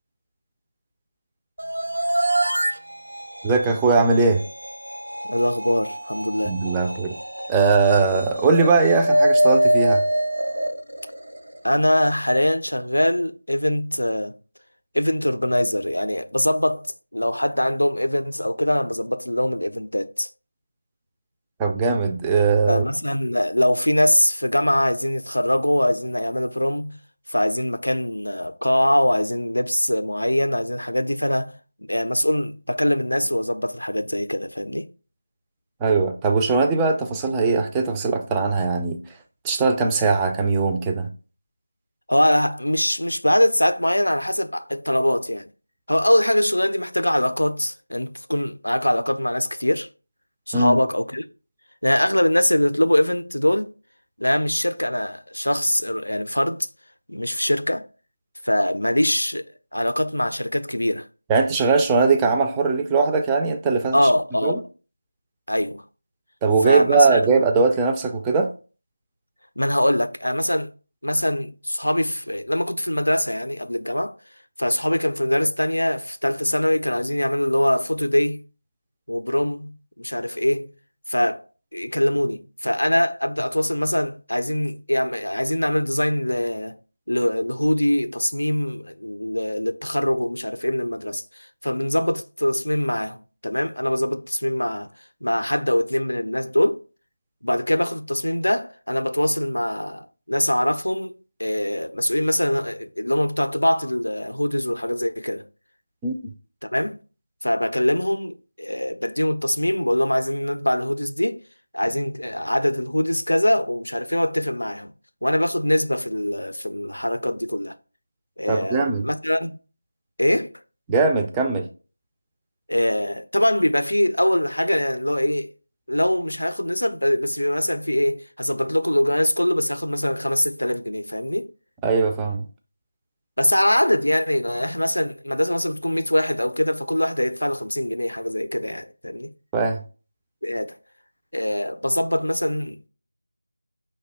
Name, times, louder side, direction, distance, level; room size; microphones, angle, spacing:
sound 1, 1.6-11.8, right 1 dB, 85° right, 0.7 m, -24 dB
voice 1, 3.4-4.4 6.4-7.2 7.5-10.0 21.6-22.8 35.8-39.0 39.4-41.1 50.5-50.8 61.3-64.0 64.4-64.6 66.4-68.5 106.0-106.3 118.5-119.0 120.9-121.7 131.8-132.5 139.5-139.8, right 4 dB, 10° right, 0.3 m, -20 dB
voice 2, 5.2-6.5 11.6-14.3 14.9-20.3 22.7-27.0 27.3-34.9 42.1-45.5 45.9-49.9 50.5-51.2 51.8-53.7 54.2-56.7 57.1-57.8 58.4-59.5 59.7-61.0 63.9-64.6 65.5-65.8 66.6-67.2 69.6-70.7 71.0-74.1 74.6-78.4 79.1-80.7 81.1-81.4 81.7-86.8 87.1-94.9 95.2-96.8 97.4-105.4 106.6-107.0 107.4-111.4 111.7-114.9 115.2-117.8 118.4-119.6 120.2-120.5 122.7-125.5 125.9-131.5 133.4-139.3 140.4-140.8 141.3-142.9, left 1 dB, 85° left, 0.4 m, -23 dB
4.9 x 2.2 x 3.4 m
figure-of-eight pair, 170°, 0 cm